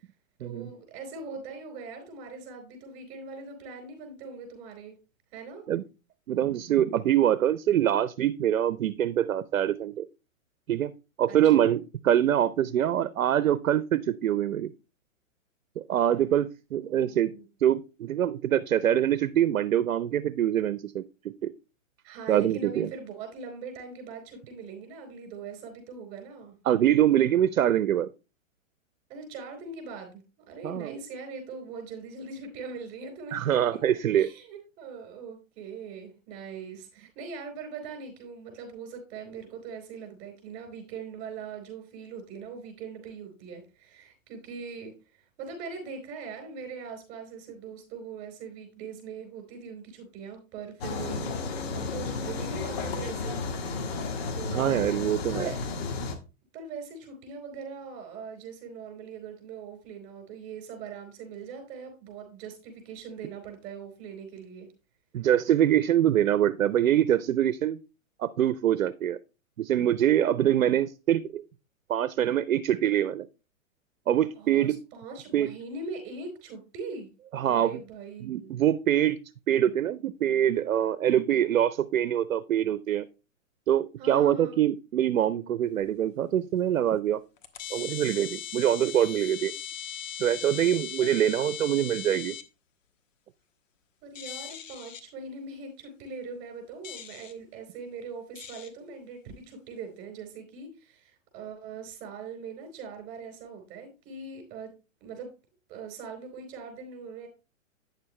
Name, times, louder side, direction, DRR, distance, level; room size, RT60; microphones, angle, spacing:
voice 1, 0.4-5.0 5.3-5.6 11.3-11.7 16.9-17.4 22.0-26.6 29.1-33.6 34.1-44.9 45.4-51.3 51.7-53.4 54.3-54.8 55.3-55.6 56.5-64.7 74.3-77.1 77.4-78.6 84.0-84.6 91.0-91.3 94.0-104.7 105.0-105.3 105.7-107.3, right 5 dB, 35° right, 6 dB, 4.5 m, -41 dB
voice 2, 6.3-10.1 10.7-10.9 11.2-14.7 15.8-17.3 17.6-21.0 21.4-21.5 22.3-22.9 26.6-28.1 30.6-31.0 33.3-34.3 54.5-55.5 65.1-67.8 68.2-69.2 69.6-71.4 71.9-73.3 74.1-74.7 75.3-75.5 77.3-77.8 78.2-79.2 79.5-83.1 83.7-87.2 87.7-89.5 90.2-92.3, right 11 dB, 90° right, 15 dB, 0.7 m, -24 dB
sound 1, 50.8-56.2, left 4 dB, 45° left, 1.8 m, -33 dB
sound 2, 85.8-85.9 86.8-86.9 87.4-92.4 94.1-95.0 96.8-97.3 98.4-98.7, left 9 dB, 70° left, 1.4 m, -39 dB
9.3 x 6.8 x 3.2 m, 0.30 s
hypercardioid pair, 140°, 40 cm